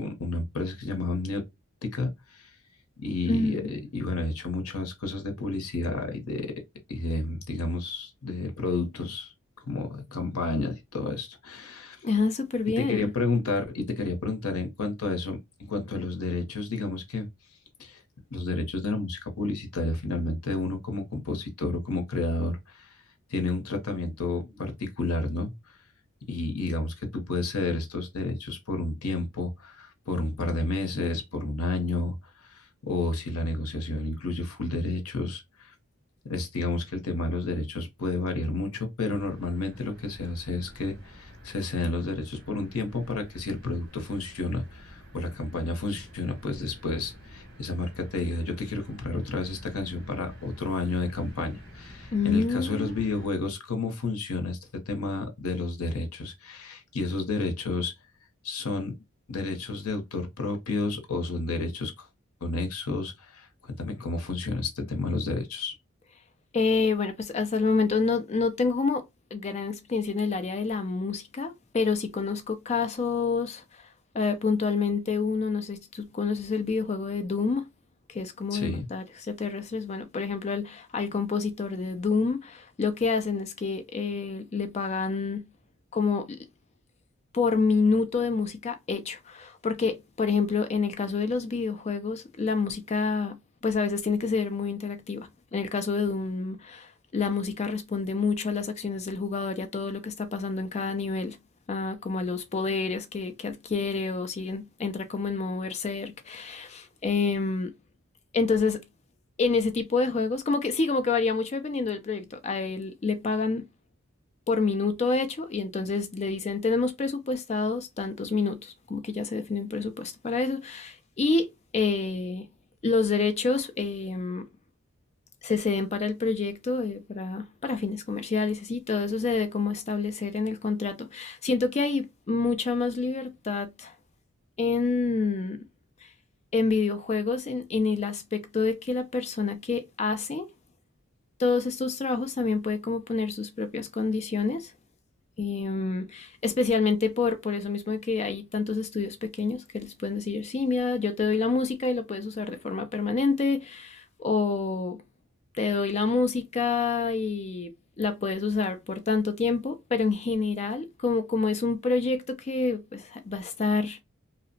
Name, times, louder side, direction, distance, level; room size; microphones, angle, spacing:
voice 1, 0.0-1.4 1.8-2.5 3.0-6.5 6.9-9.3 9.7-12.0 12.8-15.4 15.7-17.3 17.8-18.0 18.3-22.9 23.3-25.5 26.3-32.1 32.4-35.7 36.3-54.6 54.9-57.9 58.4-58.9 59.3-62.1 62.4-65.7 78.5-78.9, left 3 dB, 80° left, 0.7 m, -31 dB
voice 2, 3.3-3.7 12.0-13.1 52.1-53.0 66.5-69.0 69.3-73.8 74.1-77.7 78.1-85.4 85.9-86.4 87.3-93.4 93.6-101.4 101.7-107.7 108.3-108.8 109.4-113.6 114.5-122.5 122.8-124.5 125.4-133.9 134.6-135.6 136.0-136.1 136.5-140.5 141.4-144.7 145.4-155.0 155.6-164.0, left 4 dB, 30° left, 0.3 m, -28 dB
sound 1, 39.1-53.3, equal, 50° right, 1.2 m, -49 dB
2.8 x 2.0 x 2.6 m
head